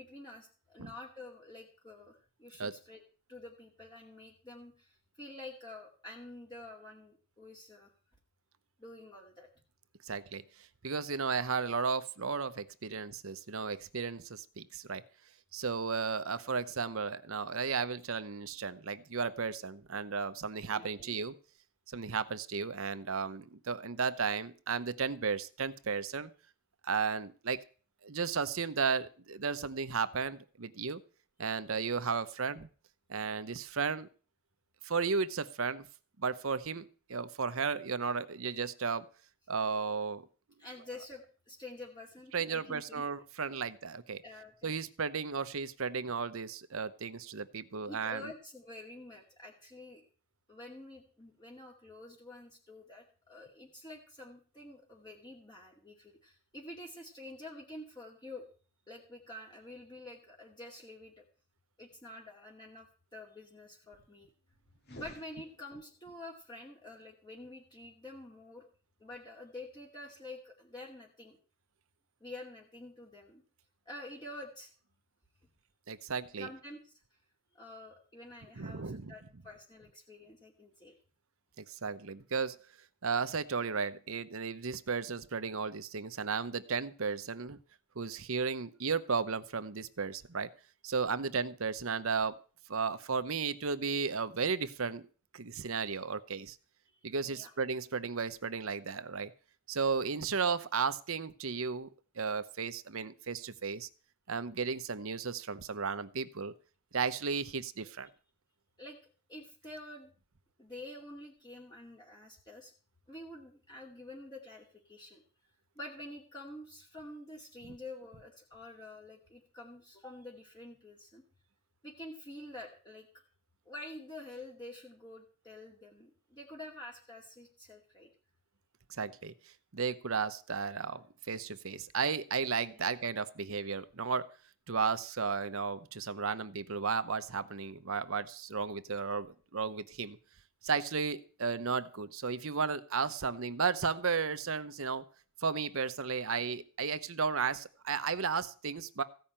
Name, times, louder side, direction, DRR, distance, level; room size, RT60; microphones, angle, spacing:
voice 1, 0.0-3.0 3.3-7.9 8.8-9.5 12.9-13.0 20.7-21.2 40.6-43.0 44.2-44.7 47.8-50.0 50.5-58.4 58.9-61.2 61.8-64.3 65.0-68.6 69.0-71.4 72.2-73.4 73.9-74.7 76.4-76.9 77.5-80.9 96.9-97.5 108.8-109.0 109.3-110.1 110.6-112.7 113.1-115.2 115.8-121.2 121.8-123.1 123.7-128.1 132.6-132.9, left 1 dB, 20° left, -2 dB, 2.4 m, -48 dB
voice 2, 10.0-10.4 10.8-15.0 15.5-21.3 21.9-26.3 26.8-27.6 28.0-31.0 31.4-32.7 33.1-34.1 34.8-35.8 36.2-39.0 39.5-40.3 42.3-44.2 44.6-48.3 75.9-76.5 78.6-79.1 81.6-82.6 83.0-87.6 88.0-90.5 90.8-92.4 92.7-95.0 95.3-96.6 97.0-99.3 99.7-101.9 102.2-103.9 104.3-106.5 106.9-108.1 128.9-129.3 129.7-134.3 134.7-140.2 140.6-145.0 145.4-149.0, right 5 dB, 70° right, 13 dB, 0.8 m, -34 dB
sound 1, 64.8-66.1, left 1 dB, 45° left, 2.3 m, -51 dB
15.5 x 5.6 x 8.8 m, 0.40 s
head